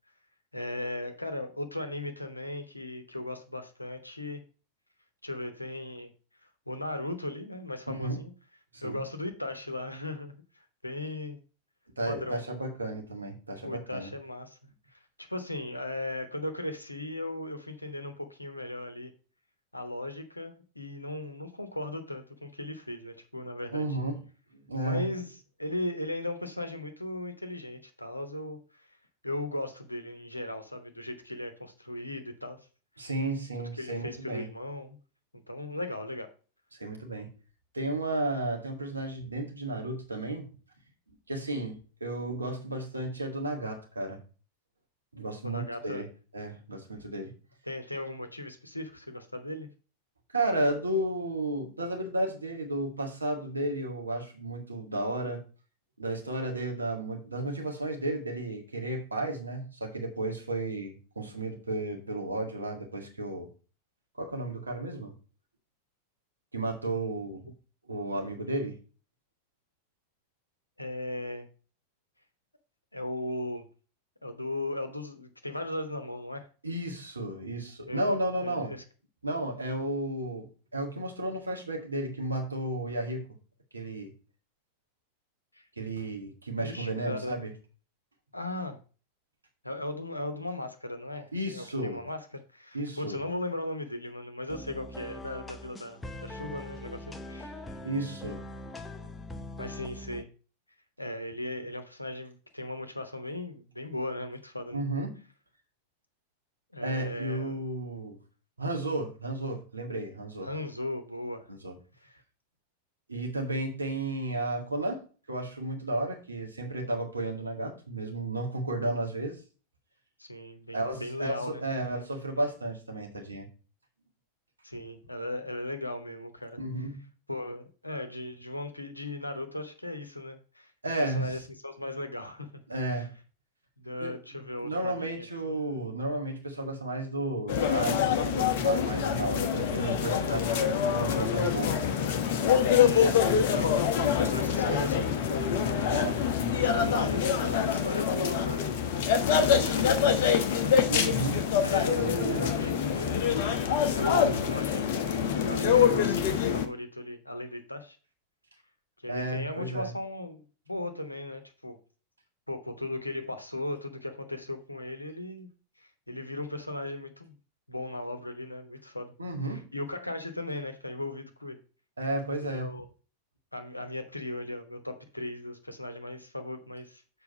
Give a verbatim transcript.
É, cara, outro anime também que, que eu gosto bastante. Deixa eu ver, tem o Naruto ali, né? Mais Uhum. famosinho. Eu Sim. gosto do Itachi lá. Bem Ta- padrão. Taxa bacana também. Taxa O Itachi é bacana. massa. Tipo assim, é, quando eu cresci, eu, eu fui entendendo um pouquinho melhor ali a lógica e não, não concordo tanto com o que ele fez, né? Tipo, na verdade. Uhum. É. Mas ele, ele ainda é um personagem muito inteligente e tal. Eu, eu gosto dele em geral, sabe? Do jeito que ele é construído e tal. Sim, Tudo sim, que ele sei fez muito pelo bem. irmão. Então, legal, legal. Sei muito bem. Tem uma, tem um personagem dentro de Naruto também, que assim, eu gosto bastante, é do Nagato, cara. Gosto O muito Nagata, dele. É, gosto muito dele. tem, tem algum motivo específico que você gosta dele? Cara, do, das habilidades dele, do passado dele, eu acho muito da hora. Da história dele, da, mo- das motivações dele, dele querer paz, né? Só que depois foi consumido pe- pelo ódio lá, depois que o... Qual que é o nome do cara mesmo? Que matou o, o amigo dele? É, é o, é o do, é o dos, que tem vários olhos na mão, não é? Isso, isso. Não, Eu, não, não, eu- eu não. esque- Não, é o... É o que mostrou no flashback dele, que matou o Yahiko. Aquele, aquele que mexe com Ixi, veneno, cara. sabe? Ah, é, é o do, é o de uma máscara, não é? É o que tem Isso, uma máscara? Putz, eu isso, não vou lembrar o nome dele, mano, mas eu sei qual que é. É da, da Vila da, da Chuva, né? Um negócio assim. isso. Mas sim, sei. É, ele, é- ele é um personagem que tem uma motivação bem, bem boa, né? Muito foda. Uhum. É, e É, o... Hanzo, Hanzo, lembrei, Hanzo, Hanzo, boa. Hanzo. E também tem a Conan, que eu acho muito da hora, que sempre estava apoiando o Nagato, mesmo não concordando às vezes. Sim, Ela, bem, bem ela, leal, so- né? é, ela sofreu bastante também, tadinha. Sim, ela, ela é legal mesmo, cara. Uhum. Pô, é, de, de One Piece, de Naruto, acho que é isso, né? Os É, personagens assim são os mais legais. é. Da- Deixa eu ver outro anime Normalmente aqui. o, normalmente o pessoal gosta mais do, do Itachi, mas tem outros que também que eu gosto bastante, que é o Kakashi. É правда, что я тоже их десять Favorito ali, além do Itachi, que ele É, tem a pois é. motivação boa também, né? Tipo, pô, por tudo que ele passou, tudo que aconteceu com ele, ele, ele vira um personagem muito bom na obra ali, né? Muito foda. Uhum. E o Kakashi também, né? Que tá envolvido com ele. É, pois é. Meu, a, mi- a minha trio ali, ó, meu top três dos personagens mais favor, mais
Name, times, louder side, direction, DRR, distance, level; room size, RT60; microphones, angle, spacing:
voice 1, 0.5-4.4 5.2-6.1 6.7-8.3 8.8-10.3 10.8-11.4 12.1-12.4 13.6-14.6 14.9-19.1 19.7-23.9 24.8-25.3 25.6-28.9 29.2-32.7 33.0-33.1 33.8-35.0 35.5-36.3 45.4-46.0 47.7-49.7 67.4-67.5 70.8-71.5 72.9-73.7 74.2-76.5 77.9-78.8 85.5-85.6 86.5-87.4 88.3-88.8 89.6-97.5 99.6-100.3 101.0-104.8 106.7-107.6 110.4-111.5 112.0-112.2 120.2-121.6 124.6-126.9 127.3-130.7 131.0-132.5 133.0-133.1 133.8-135.6 136.5-136.6 140.0-140.3 142.8-145.8 146.4-148.6 149.4-150.9 151.6-153.4 153.9-158.0 159.0-160.4 160.7-161.8 162.5-165.5 165.8-167.4 167.7-169.1 169.4-171.6 172.5-172.8 173.5-177.0, left 1 dB, 85° left, 8 dB, 1.0 m, -37 dB
voice 2, 7.9-8.2 8.7-9.0 12.0-14.1 23.7-24.2 24.7-25.1 33.0-34.5 36.8-37.3 37.7-40.5 41.3-44.2 45.1-46.1 46.3-47.3 50.3-55.4 56.0-63.5 64.2-65.2 66.5-67.5 67.9-68.8 76.6-78.7 79.2-80.5 80.7-83.2 83.7-84.1 85.8-87.5 91.3-92.0 92.7-93.2 97.8-98.4 104.7-105.2 106.8-108.2 108.6-110.5 111.5-111.7 113.1-115.0 115.3-119.4 120.7-123.5 126.6-127.1 130.8-131.3 132.7-133.1 134.0-134.1 134.6-142.0 145.9-146.3 150.9-151.5 152.0-152.5 159.1-159.9 169.2-169.6 172.0-172.7, right 2 dB, 80° right, 2 dB, 1.8 m, -33 dB
sound 1, 94.5-100.2, left 1 dB, 10° left, 0.9 m, -42 dB
sound 2, 137.5-156.7, left 8 dB, 50° left, 1.0 m, -25 dB
7.0 x 4.4 x 5.6 m, 0.36 s
figure-of-eight pair, 90°, 0 cm